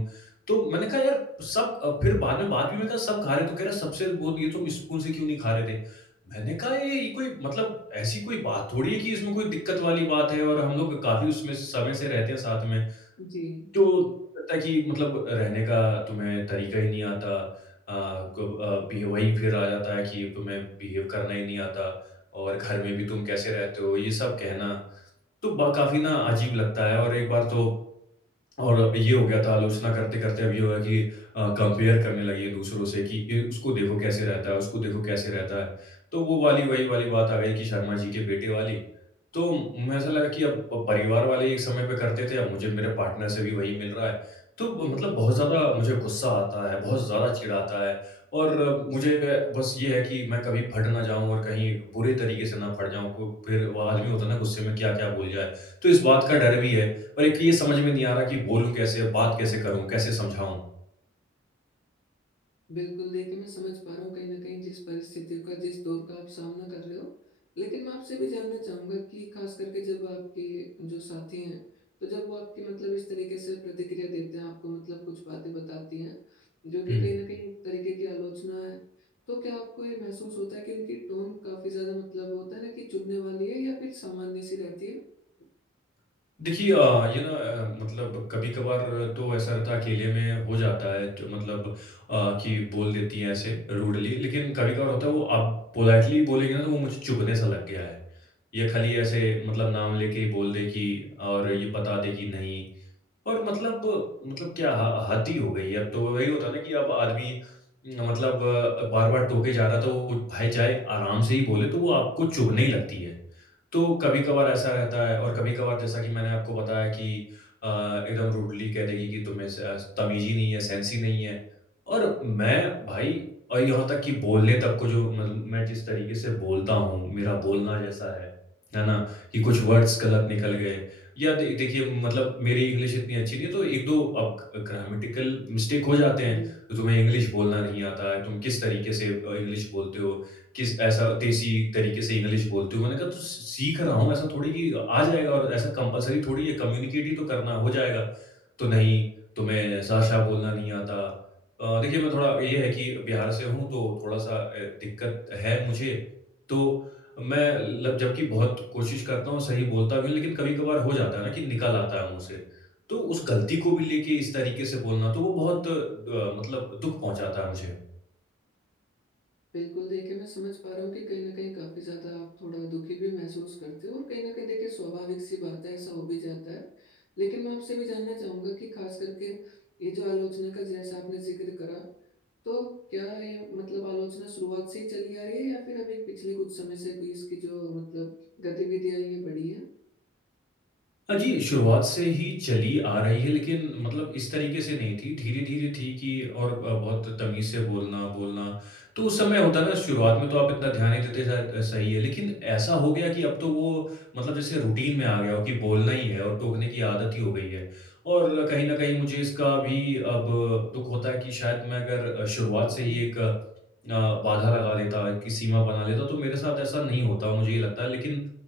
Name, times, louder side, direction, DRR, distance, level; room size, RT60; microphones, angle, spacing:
voice 1, 0.0-13.0 13.7-14.1 14.5-17.4 17.9-21.9 22.3-24.8 25.4-27.7 28.6-38.8 39.3-56.9 57.2-60.6 76.9-77.0 86.4-97.9 98.5-102.6 103.2-107.5 107.8-113.1 113.7-121.4 121.9-123.2 123.5-128.3 128.7-136.4 136.7-148.0 148.6-149.0 149.4-151.1 151.6-154.7 155.0-155.9 156.5-156.7 157.2-162.4 162.9-167.7 191.1-213.3 213.8-218.3, left 1 dB, 50° left, -4 dB, 1.7 m, -26 dB
voice 2, 13.2-13.7 44.8-45.2 62.7-67.1 67.6-71.6 72.0-78.8 79.3-85.0 101.4-101.8 136.3-136.5 169.5-181.9 182.4-188.1 188.4-189.6 212.9-213.0, left 1 dB, 75° left, -1 dB, 0.7 m, -35 dB
5.2 x 3.3 x 2.9 m, 0.73 s
head